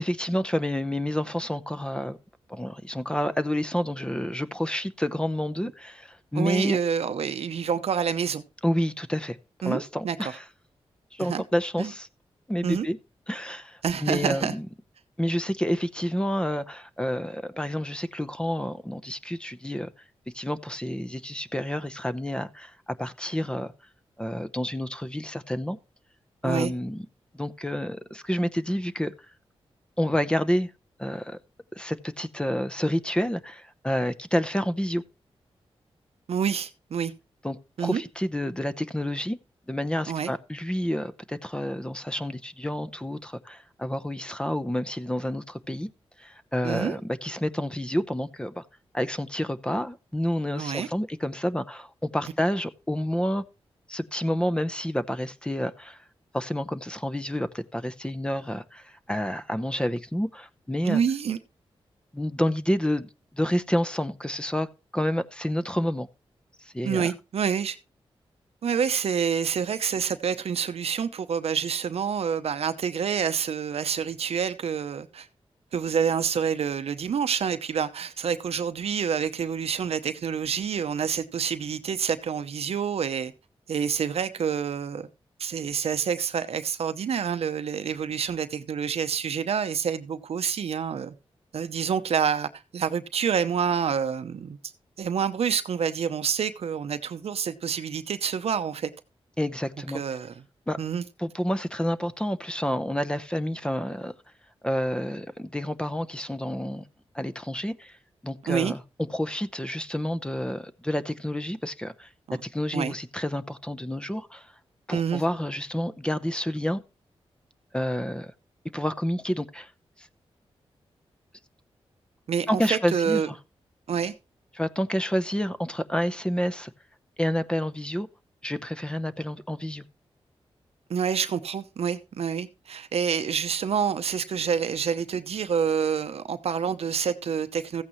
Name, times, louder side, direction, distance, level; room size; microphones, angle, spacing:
voice 1, 0.0-2.2 2.5-6.8 8.6-10.4 11.1-12.1 12.5-13.0 13.3-14.7 15.2-19.9 20.3-23.7 24.2-25.8 26.4-27.1 27.3-29.1 30.0-30.7 31.0-31.4 31.7-35.0 37.4-39.4 39.7-45.9 46.2-48.6 48.9-53.4 53.9-56.0 56.3-61.0 62.1-63.1 63.3-64.7 64.9-66.1 66.6-67.1 99.4-100.0 100.7-100.8 101.2-104.1 104.6-106.8 107.1-108.0 108.2-108.8 109.1-112.1 112.4-114.5 114.9-116.8 117.7-118.3 118.7-119.7 120.0-120.1 122.5-123.2 124.6-126.7 127.2-128.1 128.4-129.8, equal, 10° left, 0.8 m, -29 dB
voice 2, 6.3-8.4 9.6-10.4 11.2-11.4 11.8-11.9 12.6-12.9 13.8-14.5 26.4-26.7 36.3-37.1 37.8-38.0 40.1-40.3 46.6-47.0 50.6-50.9 60.8-61.4 66.8-67.8 68.6-75.3 75.7-83.3 83.7-85.1 85.4-91.1 91.5-94.6 95.0-98.9 99.9-100.3 100.8-101.0 108.5-108.7 112.3-112.4 112.7-112.9 114.9-115.2 122.3-123.3 123.9-124.1 130.9-137.8, right 7 dB, 75° right, 0.8 m, -27 dB
14.5 x 8.5 x 3.1 m
cardioid pair, 80°, 10 cm